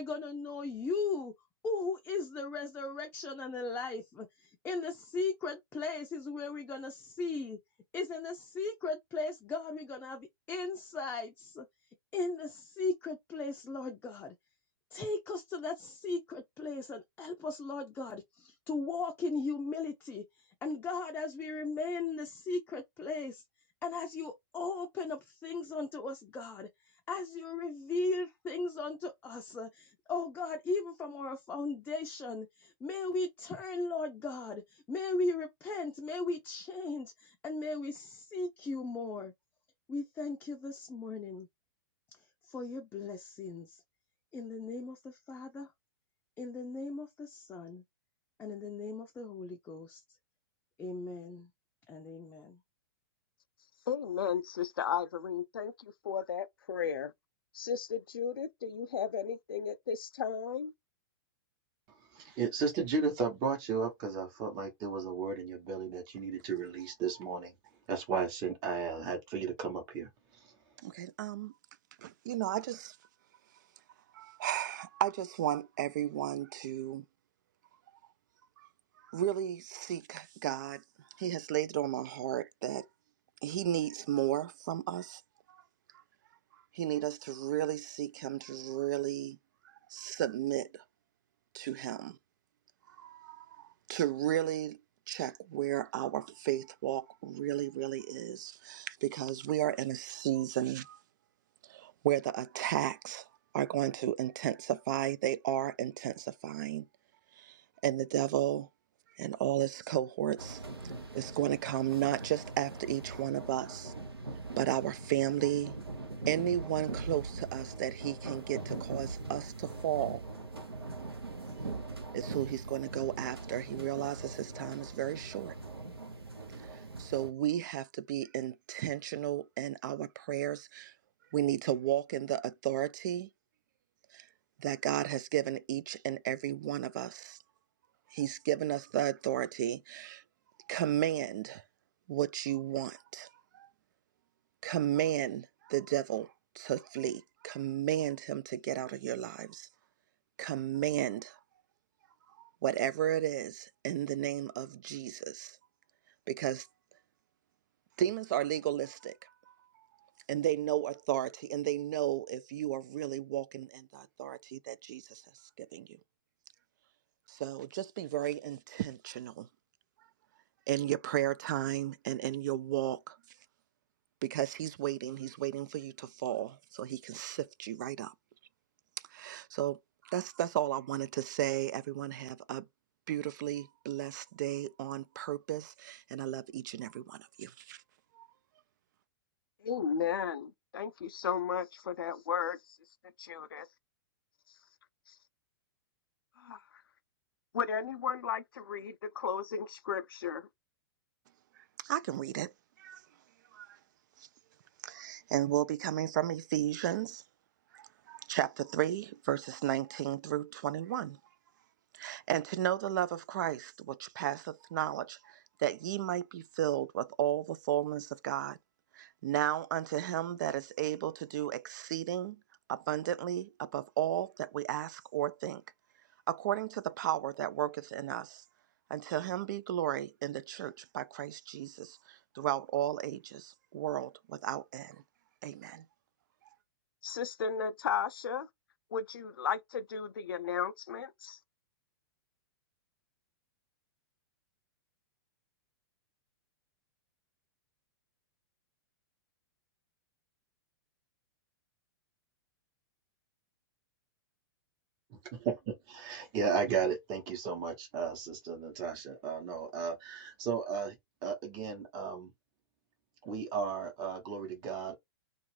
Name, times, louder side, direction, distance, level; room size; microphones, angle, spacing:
voice 1, 0.0-1.3 1.6-7.6 7.9-11.7 12.1-14.3 14.9-23.4 23.8-39.3 39.9-41.5 42.4-43.8 44.3-45.7 46.4-47.8 48.4-50.0 50.8-51.5 51.9-52.6, left 3 dB, 15° left, 0.5 m, -37 dB
voice 2, 53.9-57.1 57.5-60.7 189.6-192.6 193.2-193.7 195.1-195.2 196.4-196.6 197.5-200.5 237.0-238.5 238.9-241.4, left 7 dB, 70° left, 0.4 m, -34 dB
voice 3, 62.1-67.5 67.9-70.1 255.3-255.5 255.9-260.9 261.2-262.3 263.2-265.0, right 5 dB, 35° right, 1.0 m, -34 dB
voice 4, 70.8-71.5 72.0-73.0 74.1-77.0 78.6-78.7 79.1-80.8 81.2-82.9 83.4-85.2 85.5-85.6 86.7-89.4 89.9-90.8 91.5-92.2 93.0-94.8 95.1-101.0 101.7-103.3 103.5-106.9 107.4-107.6 107.8-108.7 109.2-110.6 111.1-113.9 114.6-115.8 116.3-120.2 122.1-125.5 127.0-130.9 131.3-133.3 134.1-134.3 134.6-137.4 138.1-140.2 140.7-141.6 142.1-143.7 144.6-146.3 146.6-149.7 150.4-151.4 152.6-155.6 156.3-156.7 158.0-159.3 160.3-165.2 165.6-165.9 167.3-169.5 170.7-173.2 174.2-178.1 179.1-179.8 180.0-182.7 183.1-187.8 188.2-188.3 201.8-202.5 202.8-203.0 203.5-203.7 204.2-204.3 204.8-207.2 207.7-211.2 212.0-218.6 219.0-222.4 222.7-225.6 226.3-228.4 228.9-235.0 235.4-235.8, right 12 dB, 50° right, 0.4 m, -33 dB
sound 1, 110.4-127.3, right 3 dB, 85° right, 0.8 m, -41 dB
2.5 x 2.4 x 3.2 m
figure-of-eight pair, 105°, 13 cm